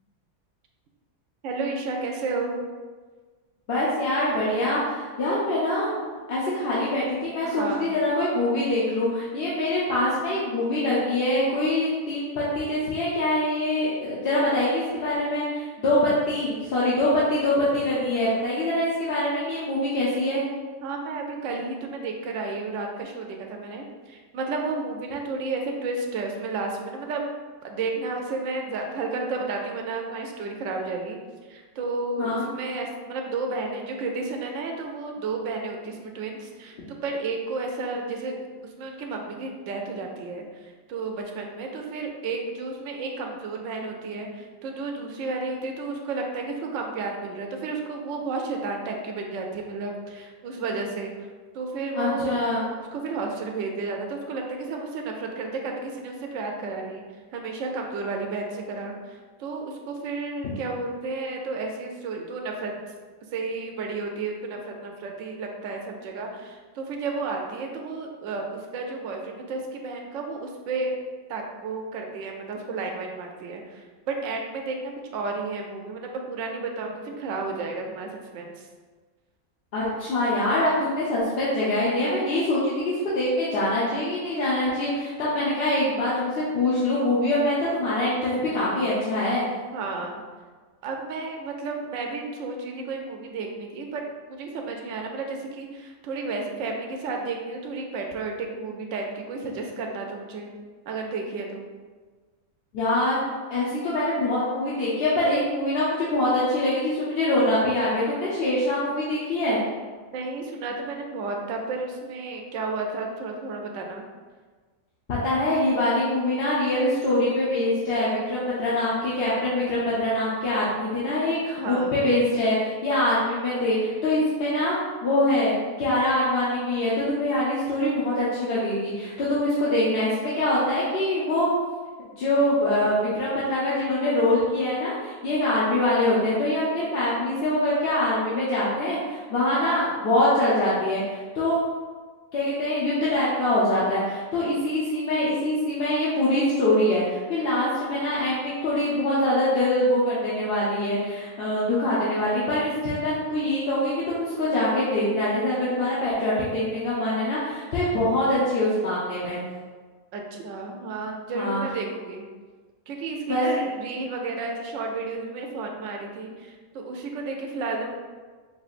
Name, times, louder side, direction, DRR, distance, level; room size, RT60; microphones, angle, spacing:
voice 1, 1.4-2.6 7.4-7.9 20.8-27.2 27.6-31.2 31.5-38.4 38.8-51.1 51.5-52.4 52.9-57.0 57.3-62.7 63.3-71.0 71.3-78.7 89.7-90.2 90.8-94.0 94.3-100.5 100.9-101.7 110.1-114.0 121.6-122.0 160.1-162.3 162.9-167.9, right 3 dB, 70° right, 2 dB, 0.9 m, -32 dB
voice 2, 3.7-5.9 6.3-20.4 32.2-32.5 51.9-52.6 79.7-89.4 102.7-103.2 103.5-109.6 115.1-124.7 125.0-125.5 125.8-131.5 132.2-141.6 142.3-159.4 161.3-161.6 163.3-163.4, left 1 dB, 50° left, -8 dB, 0.9 m, -24 dB
4.8 x 3.3 x 2.5 m, 1.4 s
omnidirectional pair, 1.5 m